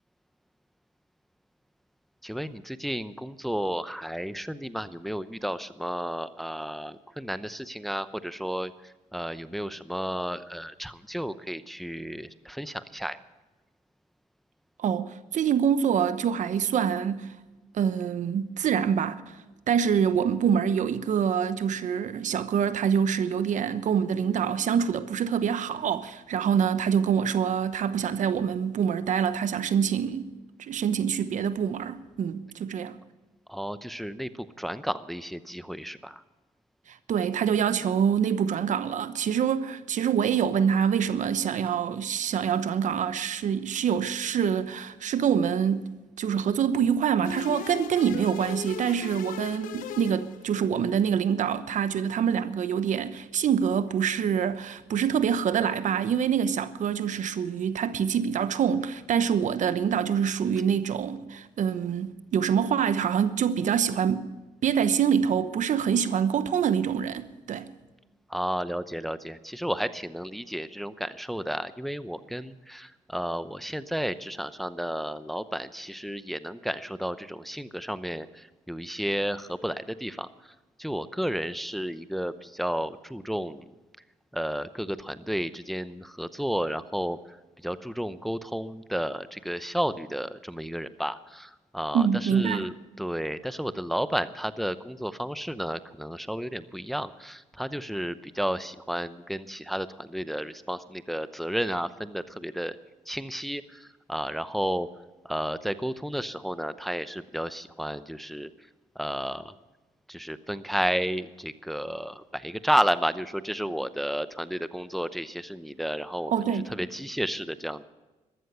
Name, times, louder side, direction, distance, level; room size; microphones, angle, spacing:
voice 1, 2.2-13.2 33.5-36.2 68.3-83.6 84.3-87.4 87.6-102.8 103.1-104.9 105.2-108.5 109.0-109.6 110.1-117.8, equal, ahead, 0.7 m, -32 dB
voice 2, 14.8-17.3 17.7-19.4 19.7-30.3 30.6-33.0 36.9-45.9 46.2-64.3 64.6-67.7 91.9-92.7 116.3-116.7, right 8 dB, 65° right, 0.9 m, -25 dB
sound 1, 47.3-50.8, left 8 dB, 85° left, 1.1 m, -38 dB
14.0 x 13.0 x 6.8 m
cardioid pair, 70°, 14 cm